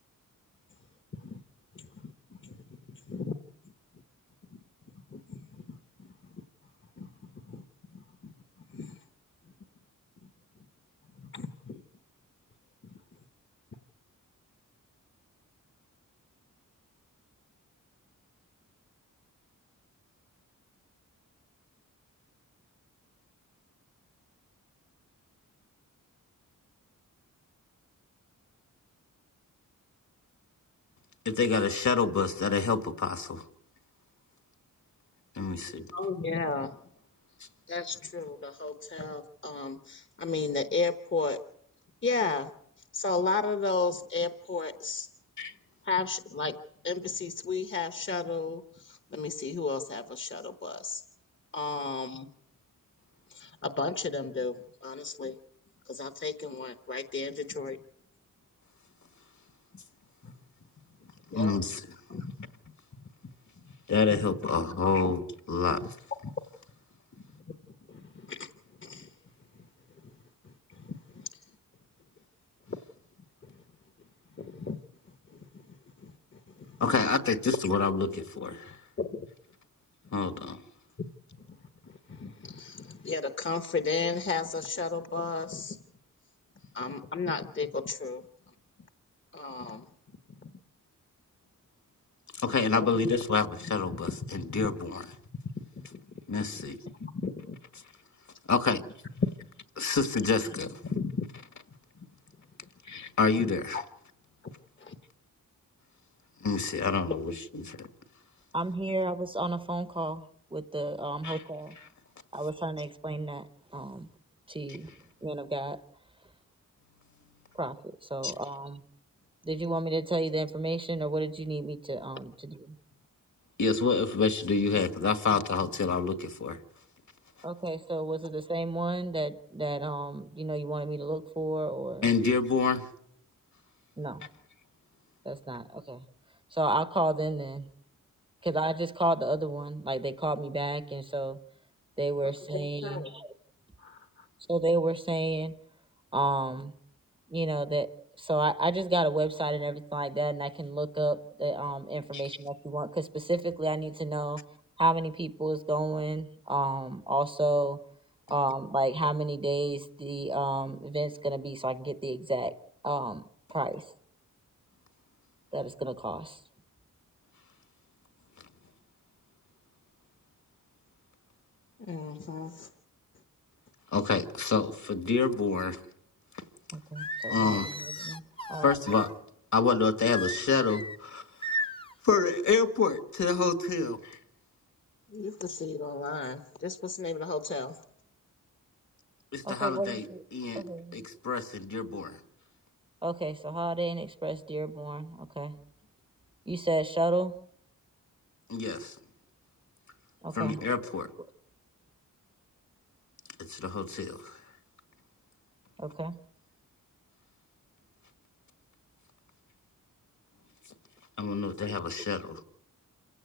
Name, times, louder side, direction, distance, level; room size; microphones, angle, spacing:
voice 1, 5.7-6.1 7.0-7.1 7.5-7.6 8.2-8.3 8.7-9.0 11.2-11.8 35.9-36.8 37.7-41.4 42.0-42.5 42.9-45.1 45.8-46.5 46.8-51.0 51.5-52.3 53.3-55.4 55.9-57.8 60.2-60.3 61.3-61.5 62.1-62.3 64.9-65.1 67.9-68.5 68.8-69.1 70.8-71.3 72.7-72.8 74.4-74.8 75.5-75.6 76.0-76.1 77.3-77.4 79.0-79.3 82.1-85.8 86.7-88.2 89.3-89.9 90.4-90.5 92.8-92.9 95.6-96.0 97.0-97.6 100.9-101.3 103.4-103.8 104.8-105.0 142.5-143.1 143.8-144.2 171.9-172.7 185.1-187.8, left 4 dB, 35° left, 1.1 m, -33 dB
voice 2, 31.3-33.4 35.4-35.9 45.4-45.5 61.3-61.8 63.9-65.8 76.8-78.8 80.1-80.6 92.3-95.1 96.3-96.8 98.5-98.8 99.8-100.8 102.9-103.8 106.4-107.9 111.2-111.4 118.2-118.3 123.6-126.6 132.0-132.9 152.1-152.2 173.9-175.8 177.3-177.7 178.6-179.1 179.5-181.2 182.0-184.2 189.3-190.1 190.3-190.6 190.9-192.2 198.5-198.9 200.3-201.1 203.5-204.4 211.2-212.4, left 5 dB, 60° left, 2.0 m, -28 dB
voice 3, 108.5-111.8 112.3-114.1 114.5-114.9 115.2-115.8 117.5-118.8 119.4-122.8 127.4-132.1 134.0-134.3 135.2-136.0 136.5-137.7 138.4-141.4 142.0-143.3 144.5-145.6 146.1-146.7 147.3-154.5 154.8-157.8 158.3-162.6 162.8-163.2 163.5-163.9 165.5-166.4 176.7-178.2 178.5-178.7 189.4-190.2 190.5-191.0 193.0-195.6 196.5-197.4 200.2-200.7 205.8-206.2, right 1 dB, 15° right, 0.8 m, -31 dB
Singing, 177.0-179.1 180.1-181.0 181.4-181.9, equal, 15° left, 0.8 m, -35 dB
28.0 x 16.5 x 8.2 m
wide cardioid pair, 135°, 33 cm